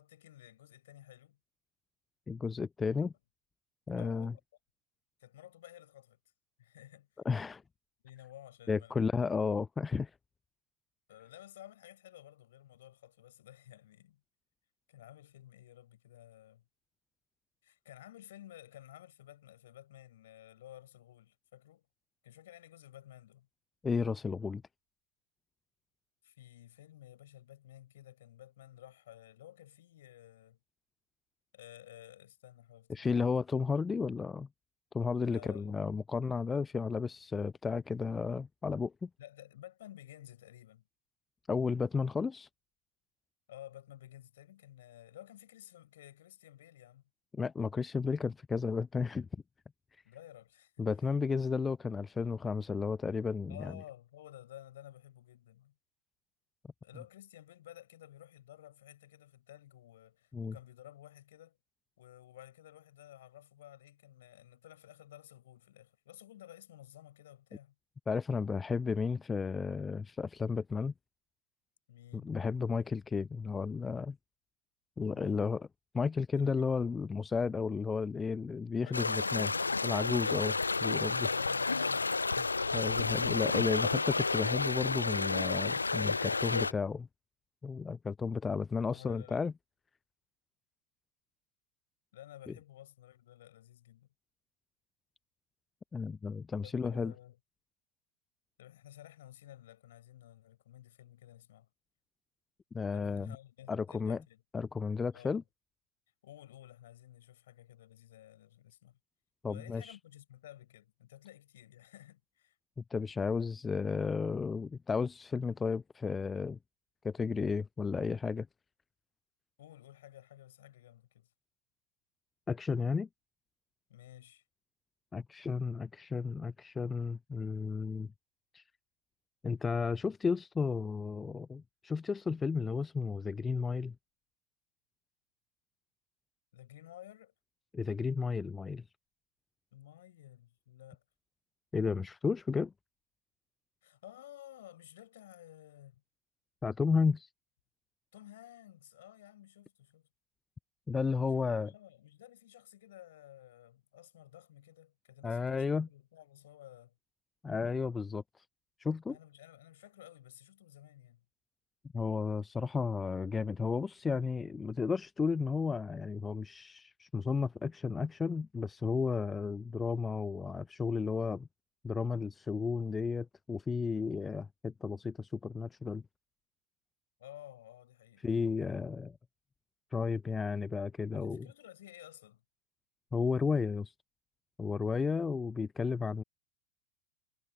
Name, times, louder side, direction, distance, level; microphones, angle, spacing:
voice 1, 0.0-1.4 3.0-3.1 4.0-4.4 5.2-6.2 6.6-7.1 8.0-9.0 11.1-14.2 14.9-16.6 17.6-21.9 22.2-23.5 26.2-30.6 31.5-33.1 35.3-35.9 39.2-40.8 43.5-47.0 50.0-50.9 53.5-55.7 56.8-61.6 62.0-67.7 71.9-72.3 75.1-75.5 76.4-76.7 78.8-79.9 81.3-82.3 88.9-89.4 92.1-94.1 96.6-97.4 98.6-101.7 102.9-104.4 105.1-105.4 106.2-109.0 109.5-112.6 119.6-121.3 123.9-124.4 136.5-137.3 139.7-141.0 143.8-146.0 148.1-150.1 151.3-156.9 159.1-161.2 177.2-178.2 181.1-182.4, left 13 dB, 60° left, 7.4 m, -53 dB
voice 2, 2.3-3.1 3.9-4.3 7.2-7.6 8.7-10.1 23.8-24.6 32.9-34.5 34.9-39.1 41.5-42.5 47.3-49.3 50.8-53.7 60.3-60.5 68.1-70.9 72.1-74.2 75.0-75.7 75.9-79.5 79.8-81.3 82.7-87.1 87.6-89.5 92.5-92.6 95.9-97.1 102.7-103.4 103.7-104.2 104.5-105.4 109.4-110.0 112.8-116.6 117.0-118.5 122.5-123.1 125.1-128.1 128.5-128.6 129.4-133.9 137.7-138.8 141.7-142.7 146.6-147.3 150.9-151.7 155.2-155.9 157.4-158.2 158.8-159.2 161.9-171.5 171.8-176.0 178.2-179.1 179.9-181.5 183.1-183.9 184.6-186.2, left 5 dB, 15° left, 0.5 m, -33 dB
sound 1, 78.9-86.7, left 4 dB, 80° left, 0.4 m, -31 dB
figure-of-eight pair, 90°, 0 cm